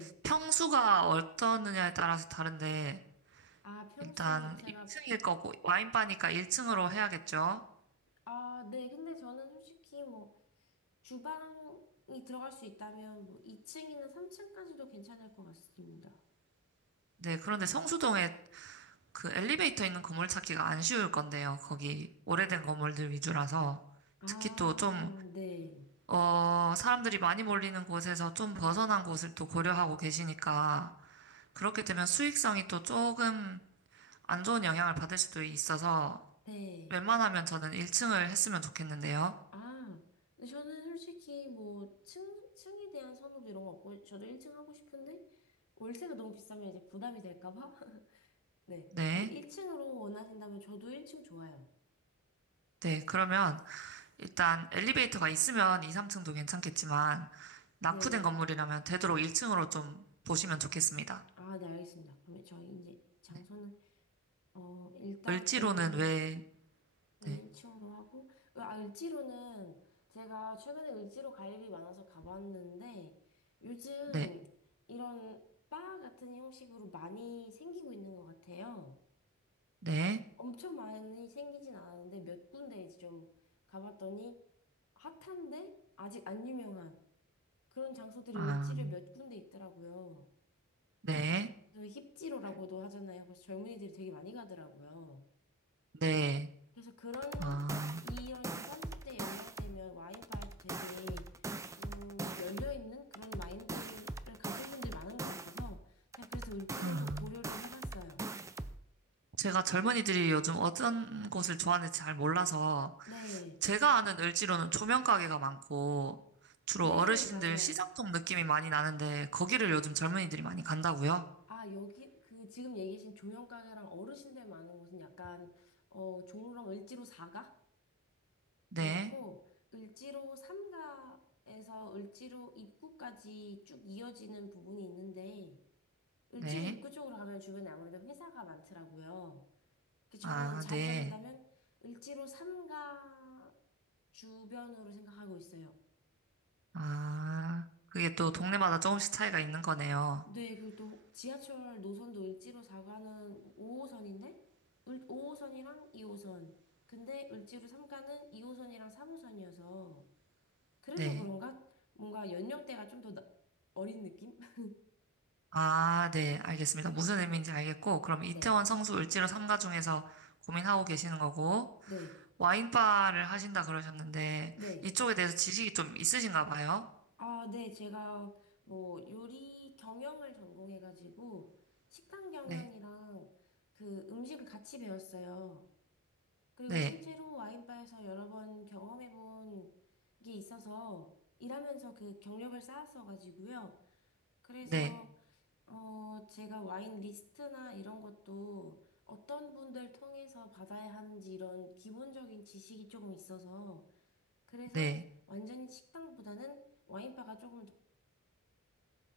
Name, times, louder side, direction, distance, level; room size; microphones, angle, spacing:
voice 1, 0.2-3.0 4.0-4.6 4.9-7.6 17.2-23.8 24.4-25.1 26.1-33.6 34.0-36.2 36.9-39.3 48.9-49.3 52.8-61.2 65.3-66.4 67.3-67.4 74.1-74.3 79.8-80.2 88.3-89.0 91.0-91.5 96.0-96.5 97.4-98.0 106.8-107.3 109.4-116.2 116.7-121.2 128.7-129.1 136.4-136.8 140.2-141.1 146.7-147.6 147.9-150.2 161.0-161.3 165.5-171.9 172.4-174.5 174.8-176.8 182.5-182.7 186.7-186.9 194.6-194.9 204.7-205.0, right 5 dB, 50° right, 0.8 m, -33 dB
voice 2, 3.6-4.9 8.3-10.3 11.0-11.8 12.1-16.2 24.2-25.9 36.5-37.0 39.5-40.0 40.4-45.2 45.8-48.3 48.7-48.9 49.1-51.7 57.9-58.4 60.6-60.8 61.4-63.0 63.2-63.8 64.5-66.1 67.2-69.8 70.1-73.1 73.6-74.4 74.9-75.4 75.7-79.0 80.4-83.3 83.7-84.3 85.0-87.0 87.7-90.3 91.7-95.2 96.8-97.6 98.0-101.3 101.8-105.8 106.2-108.2 113.1-113.6 116.8-117.8 121.5-127.5 128.8-129.4 129.7-131.2 131.5-135.6 136.3-139.4 140.1-141.4 141.8-143.5 144.1-145.7 150.3-154.3 154.9-156.5 156.9-160.0 160.8-161.5 162.0-163.2 163.8-164.8 166.2-166.4 168.3-168.5 171.9-172.2 174.6-174.9 177.2-181.5 181.9-183.3 183.8-185.7 186.6-189.7 190.2-191.1 191.4-193.7 194.4-195.1 195.7-198.8 199.1-203.8 204.5-204.9 205.3-206.6 206.9-207.7, left 3 dB, 80° left, 1.6 m, -46 dB
sound 1, 97.1-99.8 100.1-102.8 103.1-105.8 106.1-108.8, right 2 dB, 15° right, 0.5 m, -42 dB
15.5 x 14.0 x 4.3 m
head